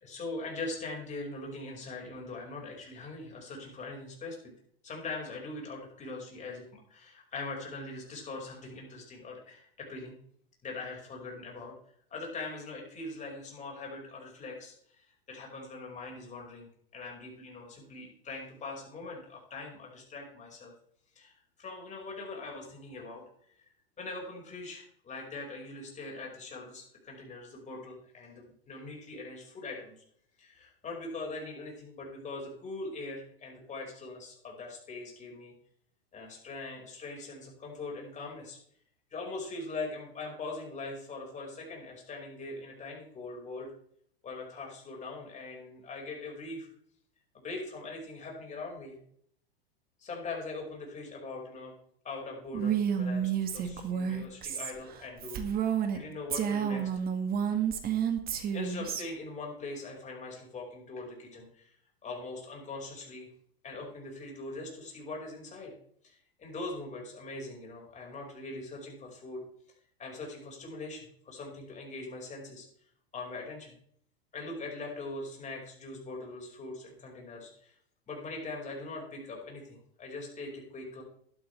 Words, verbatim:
So I just stand there, you know, looking inside, even though I'm not actually hungry or searching for anything specific. Sometimes I do it out of curiosity, as if m- I might suddenly just discover something interesting or appealing that I had forgotten about. Other times, you know, it feels like a small habit or reflex that happens when my mind is wandering and I'm deeply, you know, simply trying to pass a moment of time or distract myself from, you know, whatever I was thinking about. When I open the fridge like that, I usually stare at the shelves, the containers, the bottle, and the, you know, neatly arranged food items. Not because I need anything, but because the cool air and the quiet stillness of that space gave me a strange, strange sense of comfort and calmness. It almost feels like I'm, I'm pausing life for, for a second and standing there in a tiny cold world where my thoughts slow down and I get a brief a break from anything happening around me. Sometimes I open the fridge about, you know, out of boredom Real when I'm, you know, music you know, sitting works, idle and do throwing I didn't know it what to do down next. on the ones and Instead of twos. staying in one place, I find myself walking toward the kitchen, almost unconsciously, and opening the fridge door just to see what is inside. In those moments, amazing, you know, I am not really searching for food. I am searching for stimulation, for something to engage my senses on my attention. I look at leftovers, snacks, juice bottles, fruits, and containers, but many times I do not pick up anything. I just take a quick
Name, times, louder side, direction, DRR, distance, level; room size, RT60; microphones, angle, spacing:
voice 1, 0.0-4.4 4.8-10.2 10.6-11.7 12.1-20.7 21.2-23.2 23.6-30.0 30.4-35.5 36.1-38.6 39.1-43.7 44.2-46.7 47.3-49.0 50.0-51.7 52.0-56.9 58.5-61.8 62.0-63.3 63.6-65.7 66.0-69.4 70.0-72.7 73.1-73.7 74.3-77.8 78.1-81.0, left 3 dB, 25° left, -1 dB, 5.3 m, -42 dB
Female speech woman speaking, 52.5-56.0 56.3-59.0, right 8 dB, 30° right, 1.8 m, -30 dB
13.0 x 12.0 x 3.4 m, 0.64 s
hypercardioid pair, 115°, 31 cm